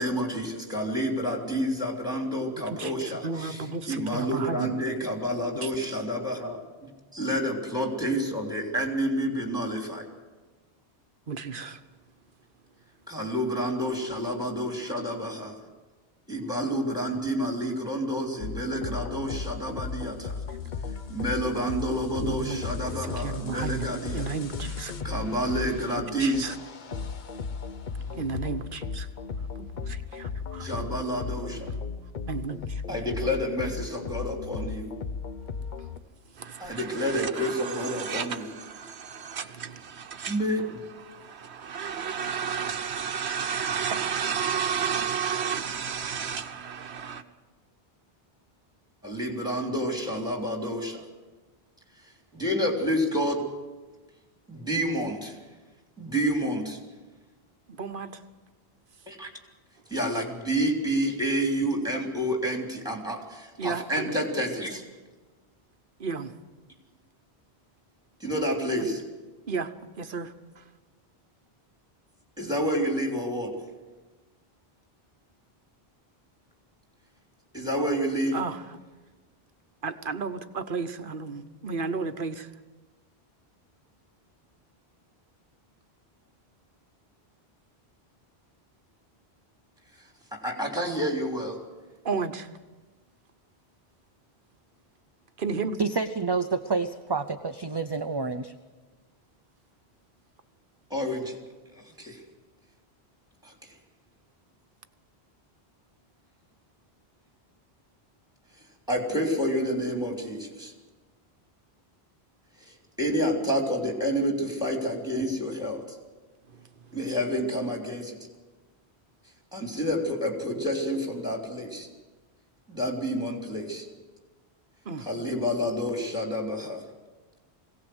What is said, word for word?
name of Jesus. Calibra diza brando kaposha. Imalo brande kabalado shadaba. Let the plottings of the enemy be nullified. Kalubrando shalabado shadabaha. Ibalu brandi maligrondo zebelegrado shadabadiata. Melobando lobodo shadabaha. Melegadia. Kabale gratis. In the name of Jesus. I declare the mercies of God upon you. I declare the grace of God upon you. May Librando Shalabadosha. Do you know a place called Beaumont? Beaumont. Beaumont. Yeah, like B B A U M O N T. I'm up. Yeah. I've entered Texas. Yeah. Do you know that place? Yeah. Yes, sir. Is that where you live or what? Is that where you live? Uh, I, I know a place. I know. I mean, I know the place. I, I can't hear you well. Orange. Can you hear me? She said she knows the place, Prophet, but she lives in Orange. Orange. Okay. Okay. I pray for you in the name of Jesus. Any attack of the enemy to fight against your health, may heaven come against it. I'm seeing a, pro a projection from that place, that Beaumont place. Kalibalado Shadabaha.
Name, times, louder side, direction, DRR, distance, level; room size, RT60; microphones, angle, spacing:
voice 1, 0.0-3.6 3.9-10.1 13.1-15.6 16.3-20.4 21.1-24.3 25.0-26.4 30.6-31.7 32.9-34.9 36.6-38.5 40.3-40.8 49.0-51.0 52.3-53.4 54.5-55.4 56.0-56.8 59.1-59.3 59.9-64.8 68.2-69.0 72.4-73.6 77.5-78.4 90.3-91.6 100.9-101.4 102.0-102.2 103.4-103.7 108.9-110.7 112.7-115.8 116.9-118.2 119.5-121.9 122.7-123.9 125.1-126.8, equal, 5° right, 1 dB, 3.3 m, -29 dB
voice 2, 2.7-4.7 5.5-6.0 11.3-11.8 20.5-20.6 22.2-24.9 26.2-26.6 28.0-31.0 31.4-31.8 32.3-32.8 36.3-36.6 39.4-39.8 40.6-40.7 57.7-58.2 61.9-62.0 63.6-64.2 66.0-66.3 68.8-69.0 69.4-70.6 78.3-78.8 79.8-82.5 92.0-92.5 95.4-95.8 116.5-117.0 124.8-125.1, right 5 dB, 55° right, 9 dB, 1.1 m, -34 dB
sound 1, 18.4-36.0, left 5 dB, 50° left, 1.0 m, -36 dB
sound 2, 36.4-47.2, right 7 dB, 85° right, 1.2 m, -32 dB
voice 3, 95.8-98.5, right 4 dB, 30° right, 8 dB, 0.6 m, -28 dB
21.5 x 17.5 x 7.9 m, 1.3 s
omnidirectional pair, 1.1 m